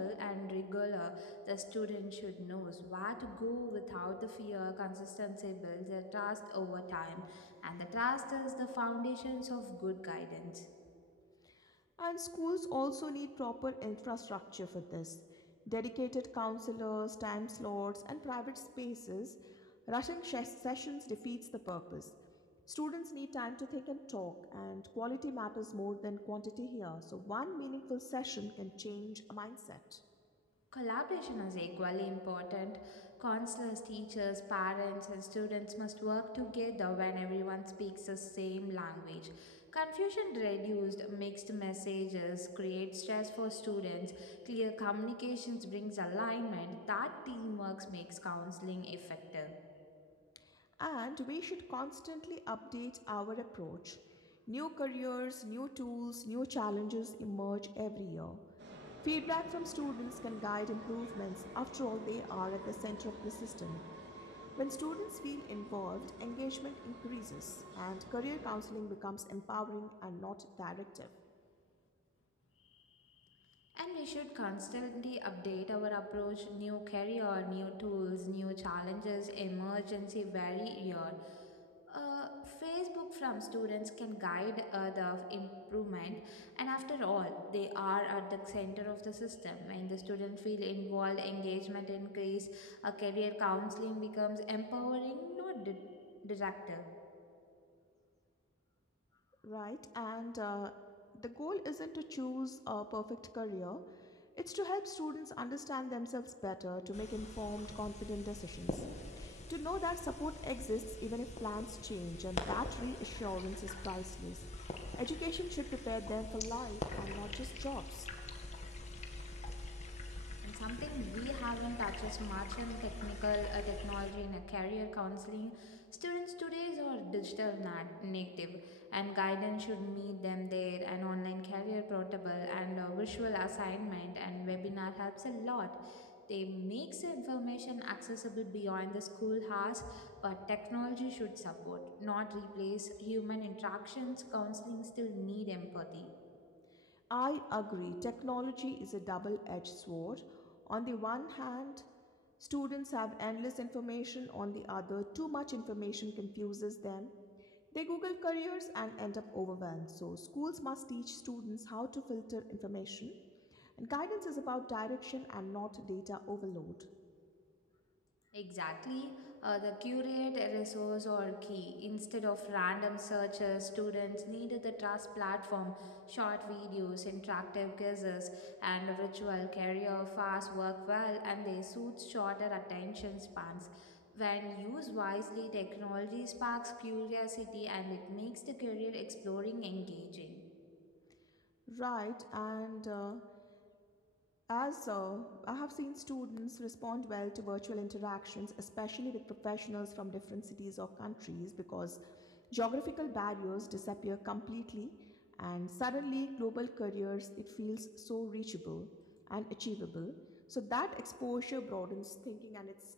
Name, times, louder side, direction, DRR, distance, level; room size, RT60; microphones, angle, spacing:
voice 1, 0.0-10.7 30.7-49.6 73.7-81.5 81.9-95.8 96.2-96.9 120.4-146.1 168.3-190.4, left 3 dB, 85° left, 8 dB, 1.8 m, -39 dB
voice 2, 12.0-19.6 19.9-22.1 22.7-30.0 50.8-58.4 59.0-63.8 64.1-71.1 99.4-100.7 101.1-108.8 109.1-118.1 147.1-150.4 150.7-151.7 152.5-157.1 157.4-163.1 163.5-166.7 191.7-193.2 194.5-204.9 205.4-208.9 209.3-210.1 210.5-212.8, left 2 dB, 20° left, 11 dB, 0.7 m, -41 dB
sound 1, 58.6-68.6, right 1 dB, 60° right, 3.5 m, -51 dB
sound 2, 106.9-124.1, left 2 dB, 35° left, 2.1 m, -45 dB
22.5 x 18.5 x 9.7 m, 2.5 s
head